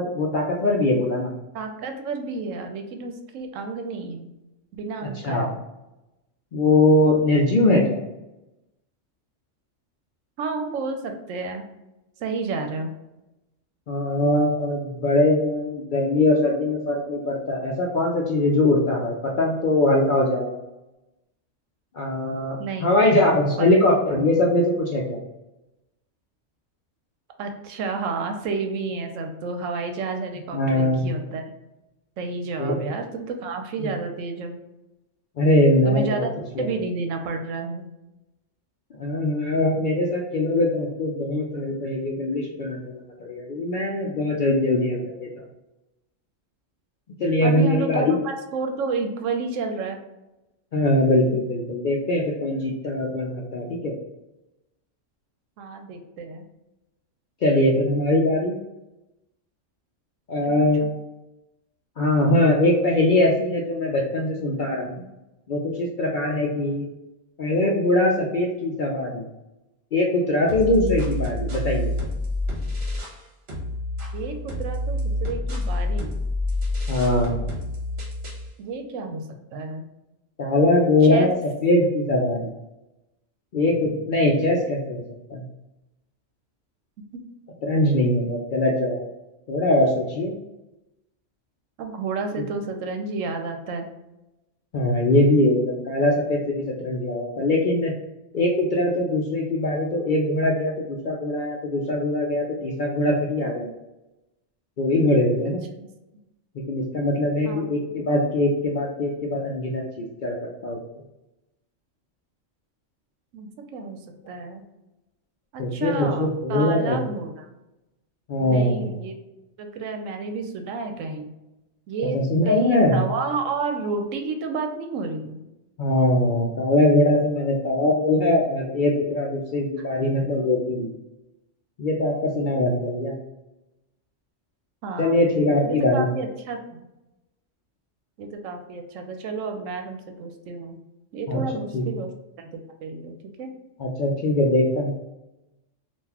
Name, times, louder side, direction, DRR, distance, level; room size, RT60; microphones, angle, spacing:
voice 1, 0.0-1.3 5.0-5.5 6.5-8.0 13.9-20.6 21.9-25.2 30.5-31.1 32.6-32.8 33.8-33.9 35.4-36.3 36.6-36.7 39.0-45.3 47.2-48.2 50.7-53.9 57.4-58.5 60.3-60.9 62.0-65.0 65.5-66.9 67.4-69.2 69.9-71.9 76.9-77.4 80.4-81.3 81.6-82.5 83.5-85.0 85.3-85.4 87.6-89.1 89.5-90.3 94.7-97.9 98.3-103.7 104.8-105.6 106.7-110.4 110.6-110.8 115.6-117.0 118.3-118.9 122.1-123.0 125.8-130.9 131.8-133.1 135.0-136.1 141.3-141.4 141.7-141.8 143.8-144.9, left 1 dB, 60° left, -2 dB, 0.5 m, -22 dB
voice 2, 1.5-4.3 4.7-5.6 10.4-11.6 12.2-12.9 22.6-22.9 23.6-23.8 27.4-31.4 32.2-34.5 35.8-36.3 36.6-37.9 47.4-50.0 55.6-56.5 60.5-60.9 74.1-76.1 78.6-79.2 79.5-79.8 81.0-81.3 91.8-93.9 105.8-105.9 107.4-107.8 113.3-114.0 114.3-114.6 115.5-117.5 118.4-119.1 119.6-121.3 121.9-122.2 122.4-125.4 129.8-129.9 134.8-135.3 135.6-136.8 138.2-140.8 141.1-142.1 142.4-143.5, right 4 dB, 80° right, 5 dB, 1.0 m, -31 dB
sound 1, 70.5-73.2 73.5-78.5, left 1 dB, 55° right, 1.1 m, -28 dB
3.8 x 2.5 x 2.8 m, 0.95 s
omnidirectional pair, 1.3 m